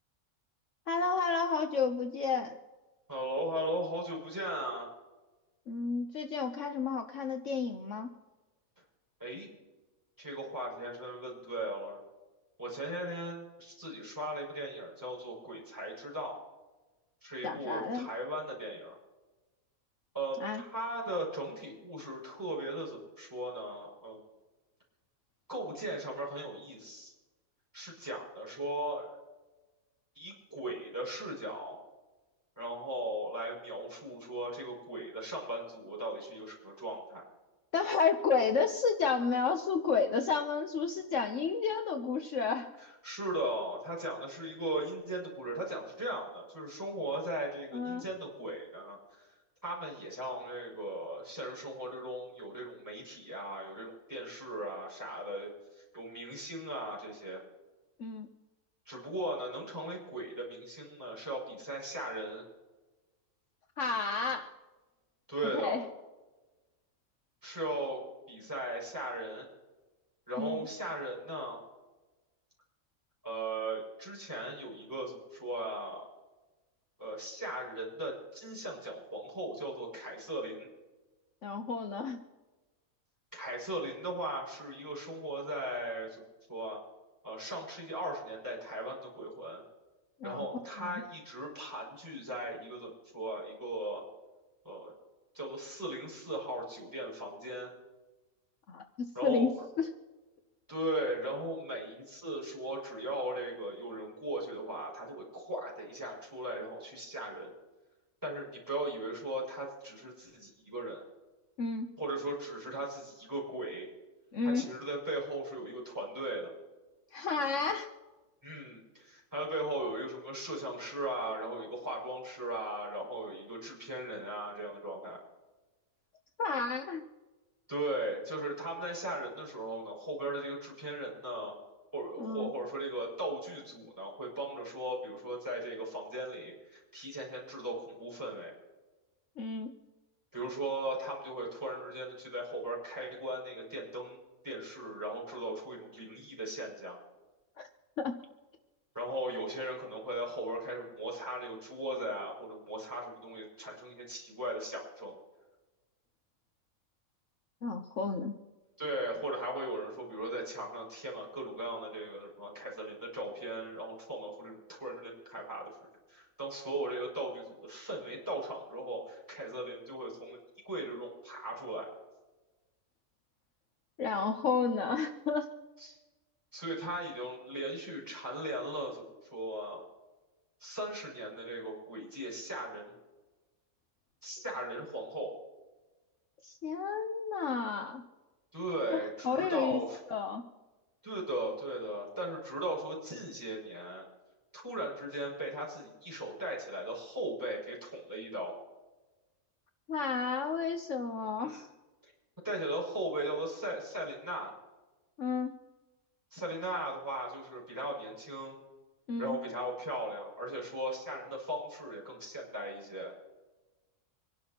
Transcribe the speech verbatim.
h e l l o h e l l o 好久不见。h e l l o h e l l o 好久不见啊！嗯，最近有看什么好看的电影吗？哎，这个话题还真是问对了。我前些天自己刷了一部电影，叫做《鬼才之道》，是一讲啥的？部台湾的电影。呃，啊，它的整体故事特别的怎么说呢？呃，构建上面很有意思，是讲的说以鬼的视角，然后来描述说这个鬼的上班族到底是一个什么状态。待会儿鬼的视角描述鬼的上班族是讲阴间的故事。是的，他讲的是一个阴间的故事。他讲的是这样的，就是生活在这个阴嗯间的鬼呢，他们也像这个现实生活之中有这种媒体啊，有这种电视啊啥的，有明星啊这些。嗯，只不过呢，能成为鬼的明星呢，是要比赛吓人。好对的，，OK。是要比赛吓人。然后嗯吓人呢，呃，之前有一个怎么说啊？呃吓人的金像奖皇后叫做凯瑟琳。然后呢？凯瑟琳的话是一个生活在怎么说啊？呃，上世纪二十年代台湾的鬼魂，然然后后她一直盘踞在一个怎么说啊？一个呃叫做四零四号酒店房间，啊，四零然后四。对，然后每一次说只要这个有人过去的话，他就会咵的一下出来，然后去吓人。但是你不要以为说他只是自己一个人，嗯或者说只是他自己一个鬼，他其实嗯，在背后是有一个团队的。哈，嗯，他的背后有一个什么摄像师啊，然后有一个化妆师啊，然后有一个制片人啊这样的状态。哈，对，就是他们在吓人的时候呢，后边的这个制片人呢，或者或或者嗯说这个道具组呢，会帮着说，比如说在这个房间里提前先制造恐怖氛围。嗯比如说他们就会突然之间的去在后边开关那个电灯、电视，然后制造出一种灵异的现象。然后有些人可能会在后边开始摩擦这个桌子呀，或者摩擦什么东西，产生一些奇怪的响声。然后呢？对，或者还会有人说，比如说在墙上贴满各种各样的这个什么凯瑟琳的照片，然后创造出这种突然之间害怕的事情。当所有这个道具组的氛围到场之后，凯瑟琳就会从衣柜之中爬出来。然后呢？所以他已经连续蝉联了怎么说啊，三十年的这个鬼界吓人吓人皇后。天呐，对，好有意直到思哦。对的，对的，但是直到说近些年，突然之间被他自己一手带起来的后辈给捅了一刀。啊，为什么？他带起来的后辈叫做塞塞琳娜。嗯塞琳娜的话就是比他要年轻，然后比他嗯，要漂亮，而且说吓人的方式也更现代一些。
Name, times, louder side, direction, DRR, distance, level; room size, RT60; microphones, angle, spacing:
voice 1, 0.9-2.6 5.7-8.1 17.4-18.1 20.4-20.6 37.7-42.7 47.7-48.0 58.0-58.3 63.8-64.5 65.5-65.8 70.4-70.7 81.4-82.2 90.2-90.5 90.8-91.0 98.7-99.5 99.8-99.9 111.6-111.9 114.3-114.6 117.1-117.9 126.4-127.0 132.2-132.5 139.4-139.7 148.0-148.1 157.6-158.3 174.0-175.5 186.4-188.0 189.2-189.8 190.1-190.4 199.9-201.7 205.2-205.6 209.1-209.4, left 5 dB, 60° left, 6 dB, 1.1 m, -31 dB
voice 2, 3.1-4.9 9.2-9.5 10.2-12.0 12.6-16.4 17.2-19.0 20.1-24.2 25.5-27.1 27.7-29.1 30.1-31.8 32.6-37.2 42.8-49.3 49.6-55.5 55.9-57.4 58.9-62.4 65.3-65.8 67.4-68.0 68.3-69.5 70.3-71.6 73.2-76.0 77.0-80.7 83.3-86.2 86.5-86.8 87.2-89.6 90.2-94.0 94.6-94.9 95.3-97.7 99.1-99.5 100.7-107.5 108.2-111.0 112.0-113.9 114.4-116.5 118.4-125.2 127.7-131.6 131.9-138.5 140.3-144.2 144.4-147.0 148.9-155.1 158.8-165.7 166.1-170.4 170.6-171.9 175.8-176.0 176.5-179.0 179.3-179.8 180.6-182.9 184.2-185.3 188.5-190.0 191.0-194.0 194.5-198.6 201.4-201.6 202.4-204.5 206.3-208.6 209.2-213.1, right 1 dB, 15° right, -5 dB, 6.2 m, -38 dB
26.5 x 11.5 x 2.9 m, 1.2 s
omnidirectional pair, 1.5 m